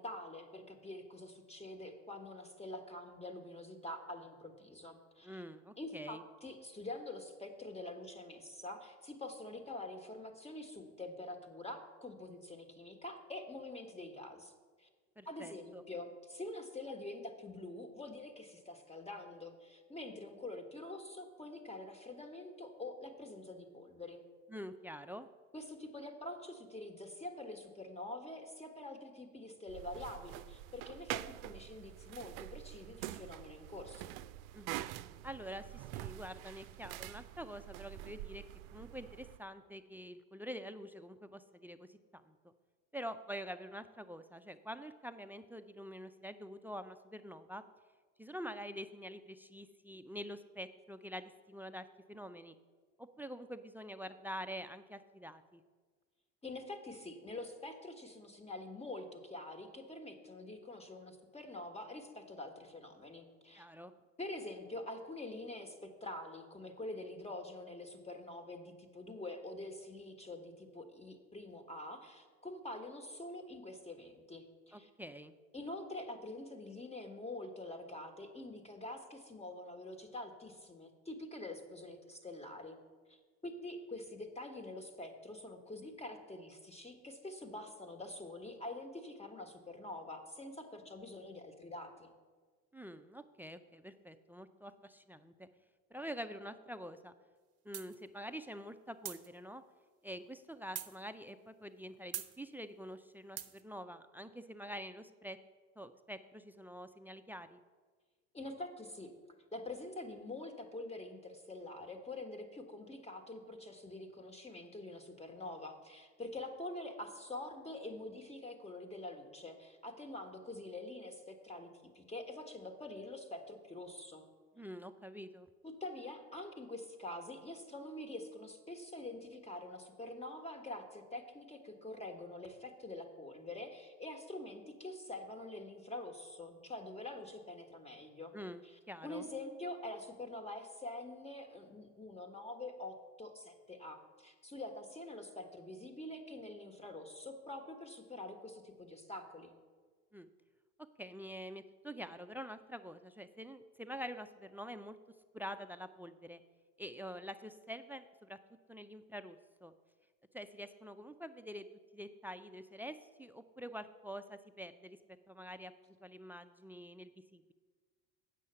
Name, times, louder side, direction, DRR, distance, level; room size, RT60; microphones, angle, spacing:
voice 1, 0.0-5.4 5.8-14.5 14.8-14.9 15.2-24.2 25.5-34.1 56.4-63.7 64.2-74.9 75.5-82.8 83.1-92.1 108.3-109.1 109.5-124.3 125.6-138.3 138.6-149.5, left 2 dB, 15° left, 6 dB, 1.5 m, -46 dB
voice 2, 5.2-6.2 15.2-15.8 24.5-25.3 34.5-34.9 35.2-38.4 38.7-42.5 42.9-47.6 48.2-52.6 53.0-55.6 63.5-63.9 74.7-75.3 92.7-95.5 95.9-97.1 97.6-99.6 100.0-105.4 105.8-107.6 124.6-125.5 138.3-138.6 138.9-139.2 150.1-150.3 151.0-155.0 155.3-156.4 156.8-158.4 158.7-159.7 160.3-161.7 161.9-165.0 165.3-167.5, equal, 5° right, 11 dB, 0.4 m, -47 dB
sound 1, 29.7-39.4, right 15 dB, 70° right, 0.5 m, -46 dB
sound 2, 97.7-98.0 99.1-99.3 100.8-101.0 102.1-102.4 103.4-103.6, right 11 dB, 40° right, 0.8 m, -42 dB
8.3 x 6.6 x 6.9 m, 1.5 s
hypercardioid pair, 80°, 39 cm